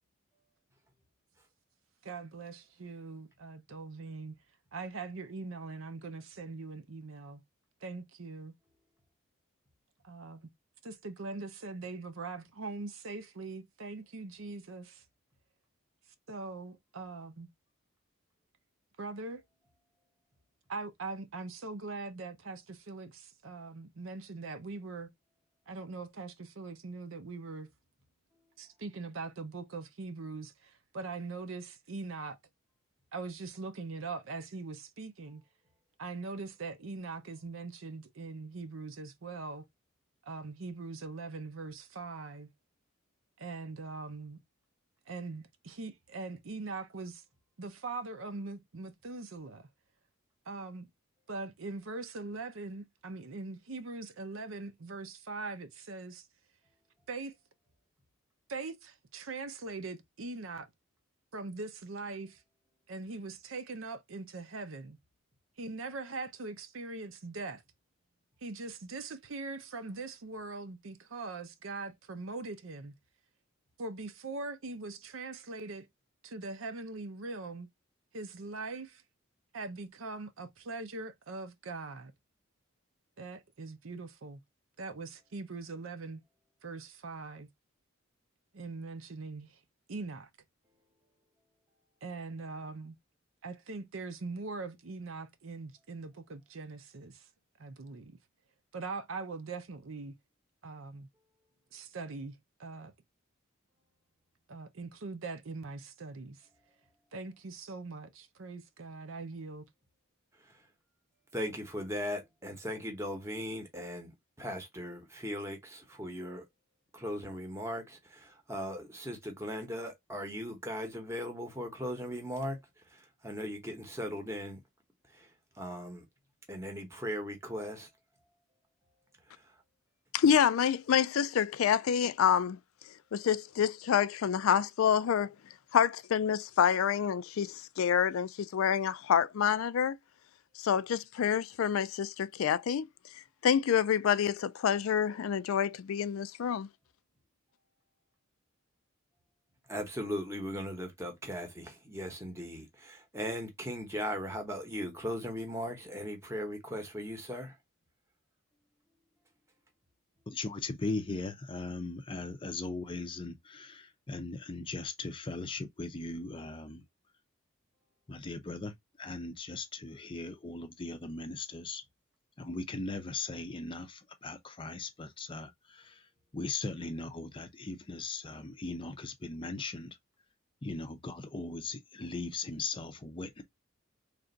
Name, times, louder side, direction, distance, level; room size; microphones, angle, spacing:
voice 1, 2.0-4.3 4.7-7.4 7.8-8.5 10.0-10.4 10.8-15.0 16.3-17.5 19.0-19.4 20.7-25.1 25.7-27.7 28.6-32.4 33.1-35.4 36.0-39.6 40.3-42.5 43.4-44.4 45.1-47.2 47.6-49.7 50.5-50.9 51.3-56.3 57.1-57.3 58.5-60.7 61.3-62.4 62.9-65.0 65.6-67.6 68.4-73.0 73.8-75.9 76.2-77.7 78.1-79.0 79.5-82.1 83.2-84.4 84.8-86.2 86.6-87.5 88.5-89.6 89.9-90.3 92.0-92.9 93.4-97.2 97.6-98.2 98.7-100.1 100.6-101.1 101.7-102.9 104.5-106.4 107.1-109.7, right 3 dB, 70° right, 0.6 m, -41 dB
voice 2, 111.3-116.5 116.9-122.6 122.9-124.6 125.1-125.3 125.5-126.0 126.5-127.9 129.3-129.5 149.7-157.6, equal, 15° right, 0.9 m, -38 dB
voice 3, 130.1-132.6 132.9-135.4 135.7-140.0 140.6-146.7, left 8 dB, 80° left, 0.3 m, -27 dB
voice 4, 160.3-166.8 168.1-171.8 172.4-176.0 176.3-180.0 180.6-183.4, left 3 dB, 25° left, 0.5 m, -39 dB
3.3 x 2.5 x 3.8 m
head